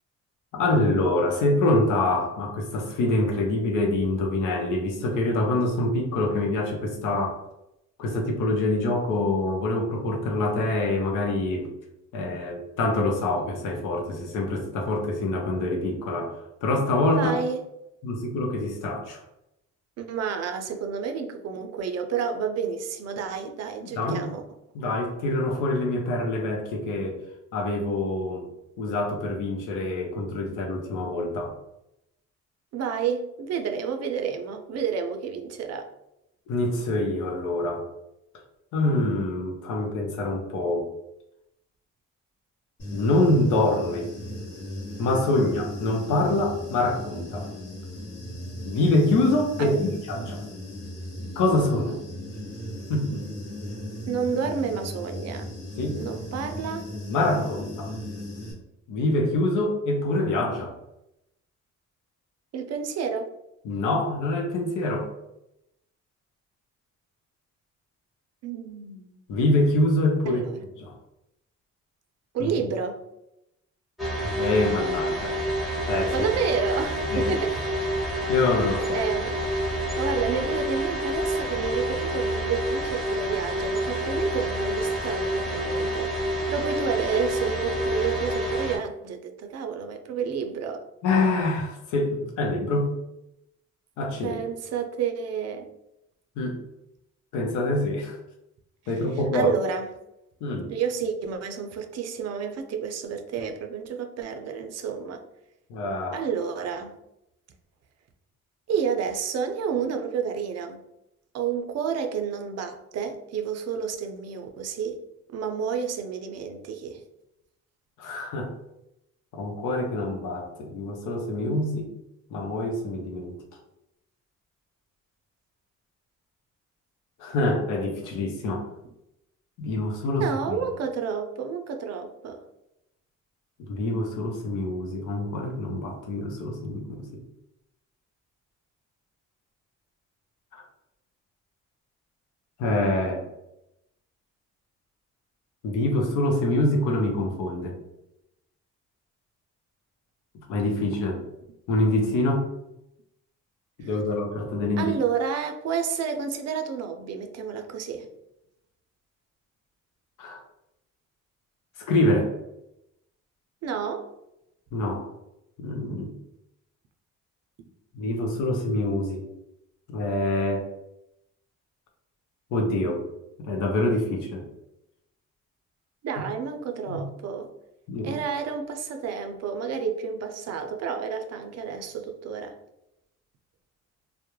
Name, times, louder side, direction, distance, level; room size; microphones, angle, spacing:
voice 1, 0.5-7.4 8.0-11.7 12.1-17.3 18.0-19.2 23.8-24.2 24.7-27.2 27.5-28.5 28.8-31.5 36.5-37.8 38.7-40.9 42.9-44.1 45.0-47.5 48.6-50.4 51.4-52.0 52.9-53.3 55.8-56.0 57.1-57.9 58.9-60.7 63.6-65.1 69.3-70.4 70.8-70.9 72.4-72.5 74.2-75.4 75.9-76.2 77.1-77.3 78.3-79.0 91.0-92.9 94.0-94.4 96.4-96.6 97.3-98.2 98.9-99.5 100.4-100.7 105.7-106.2 118.0-118.5 119.3-121.9 122.3-123.4 127.2-128.6 129.6-130.6 133.6-137.2 140.5-140.6 142.6-143.2 145.6-147.7 150.5-151.2 151.7-152.5 153.8-154.9 160.2-160.4 161.9-162.3 164.7-165.1 165.6-166.1 167.9-169.2 169.9-170.7 172.5-173.0 173.4-174.4 176.9-177.0 177.9-178.2, left 2 dB, 90° left, 0.7 m, -25 dB
voice 2, 17.2-17.7 20.0-24.4 32.7-35.9 49.6-49.9 54.1-55.5 56.0-56.9 62.5-63.3 68.4-69.1 70.3-70.5 72.3-73.0 76.1-77.5 78.9-79.4 80.0-86.1 86.5-90.8 94.2-95.7 99.3-99.9 100.7-105.2 106.1-107.0 108.7-110.8 111.3-115.0 115.3-117.0 130.2-132.4 153.8-153.9 154.8-158.1 163.6-164.1 176.0-177.5 178.0-182.6, right 6 dB, 55° right, 0.4 m, -30 dB
Human voice / Buzz, 42.8-58.5, left 1 dB, 55° left, 1.1 m, -37 dB
sound 1, 74.0-88.8, equal, ahead, 0.7 m, -28 dB
2.2 x 2.0 x 3.0 m
cardioid pair, 90°, 30 cm